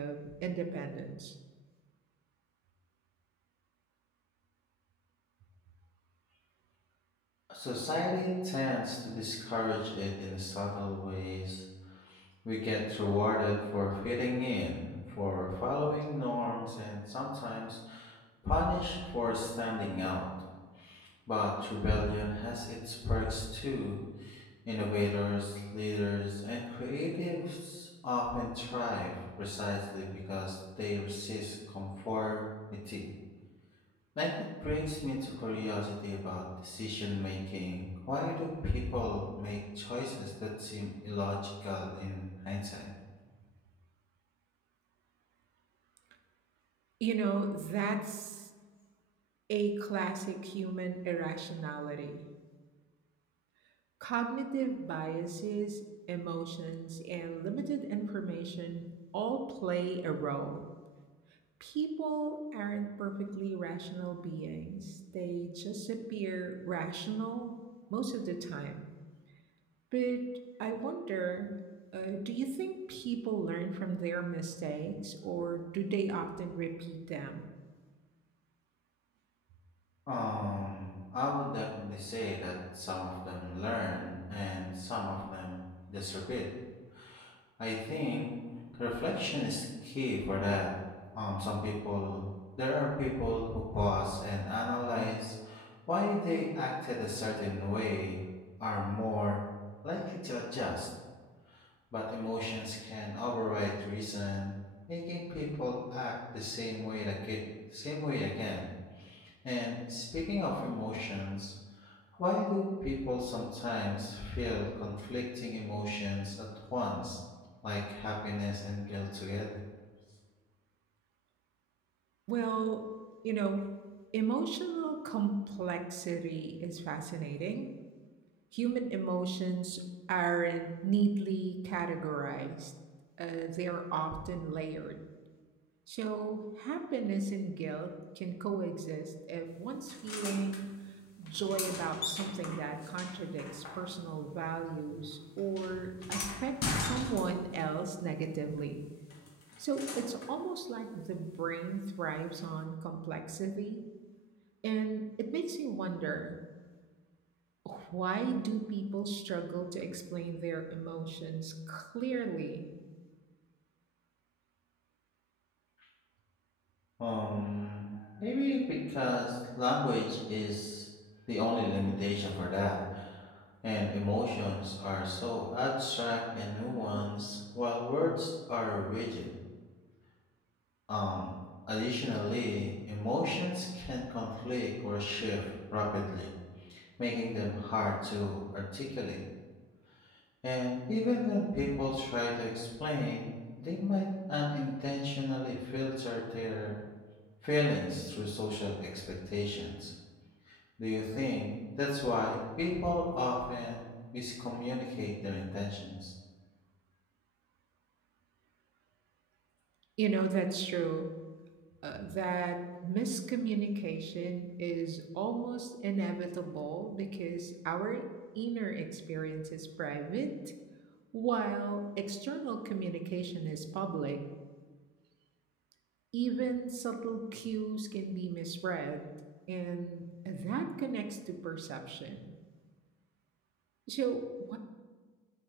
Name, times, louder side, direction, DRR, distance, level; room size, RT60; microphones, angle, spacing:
voice 1, 0.0-1.4 47.0-48.5 49.5-52.2 54.0-55.8 56.1-58.8 59.1-60.7 61.6-67.6 67.9-68.8 69.9-70.2 70.6-71.6 71.9-77.5 122.3-122.8 123.2-123.7 124.1-127.7 128.5-129.8 130.1-132.7 133.2-135.0 135.9-148.8 149.6-153.8 154.6-156.4 157.7-162.7 210.0-211.1 211.8-218.0 218.3-220.3 221.1-224.2 226.1-229.1 229.5-232.4 233.9-234.6, right 6 dB, 80° right, 7 dB, 0.4 m, -35 dB
voice 2, 7.5-18.2 18.4-20.2 20.7-32.4 32.8-33.1 34.2-42.9 80.1-85.6 85.9-86.5 86.9-87.3 87.6-88.3 88.7-90.7 91.1-92.3 92.6-98.2 98.6-99.4 99.8-100.9 101.5-101.7 101.9-104.5 104.9-107.4 107.7-117.2 117.6-119.6 167.0-170.9 171.3-179.3 180.9-181.3 181.7-186.3 186.6-189.2 189.9-196.8 197.4-199.9 200.4-201.5 201.8-206.1, left 2 dB, 35° left, -7 dB, 0.9 m, -35 dB
sound 1, 139.9-140.6 141.2-144.2 144.5-147.6 149.1-150.4 152.3-152.4, left 3 dB, 65° left, 0.8 m, -40 dB
6.0 x 2.4 x 3.3 m, 1.4 s
cardioid pair, 110°, 17 cm